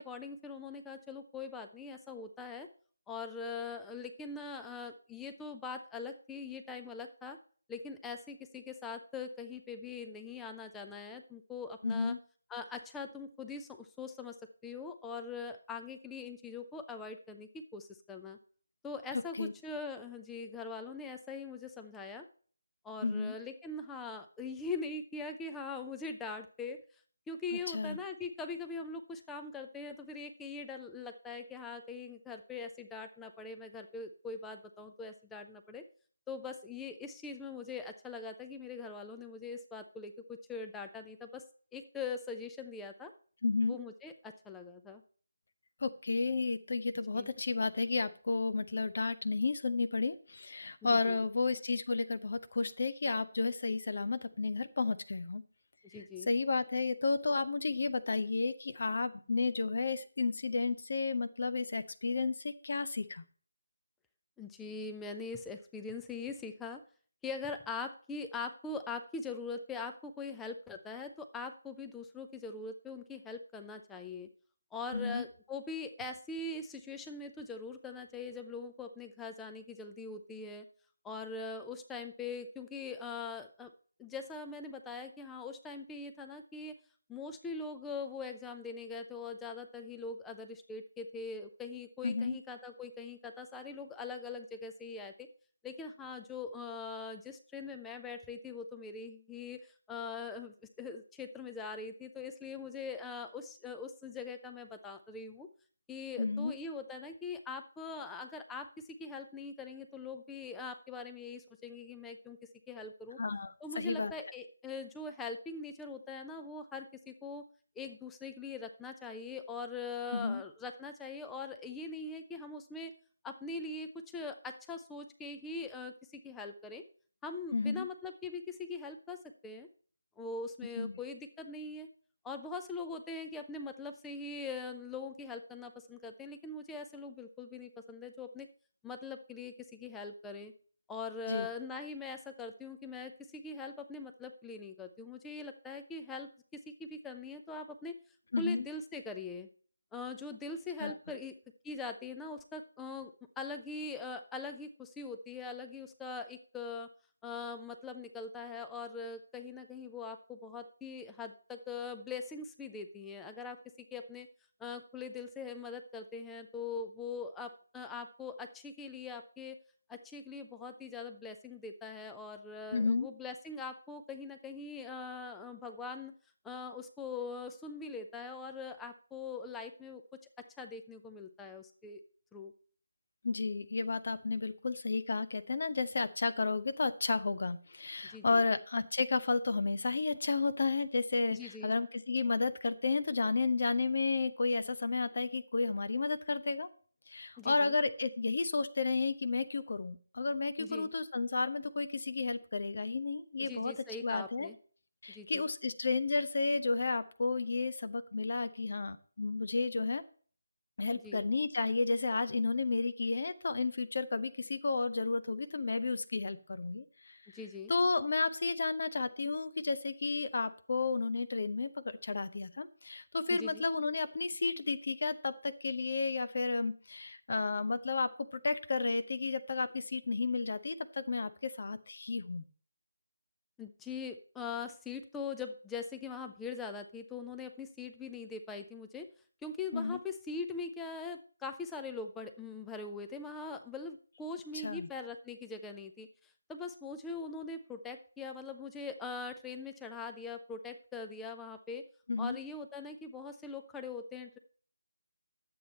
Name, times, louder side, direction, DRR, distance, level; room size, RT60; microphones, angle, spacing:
voice 1, 0.0-2.7 3.1-7.4 7.7-12.1 12.5-14.4 14.6-18.4 18.8-22.3 22.8-26.8 27.3-35.8 36.3-41.4 41.7-43.1 43.7-45.0 47.1-47.3 50.8-51.2 55.8-56.3 64.4-66.8 67.2-74.3 74.7-80.7 81.0-83.7 84.0-86.8 87.1-95.3 95.6-105.5 105.9-112.4 112.7-113.2 113.6-117.4 117.8-122.9 123.2-126.8 127.2-129.7 130.2-131.9 132.2-138.5 138.8-140.5 140.9-148.0 148.4-149.5 149.9-151.4 151.6-156.9 157.2-164.3 164.6-169.6 169.9-176.1 176.4-180.2 180.6-182.0 182.3-182.5 188.1-188.5 191.3-191.7 197.4-197.7 200.6-200.9 203.4-204.6 205.1-205.5 211.0-211.3 217.3-217.7 223.3-223.6 233.6-239.1 239.4-251.9 252.2-254.4, left 4 dB, 5° left, 5 dB, 0.6 m, -42 dB
voice 2, 11.8-12.2 19.1-19.5 23.0-23.3 27.7-28.0 43.4-43.8 45.8-55.4 55.9-63.2 74.9-75.2 92.0-92.4 106.2-106.5 113.2-114.1 120.1-120.4 127.5-127.9 130.8-130.9 141.3-141.5 148.3-148.7 150.8-150.9 172.7-173.1 183.2-196.7 197.1-204.5 205.0-210.0 210.8-217.2 217.7-232.4 239.7-240.0 244.6-244.9 252.1-252.4, left 4 dB, 45° left, 12 dB, 0.7 m, -32 dB
11.0 x 7.9 x 4.3 m, 0.43 s
figure-of-eight pair, 155°, 0 cm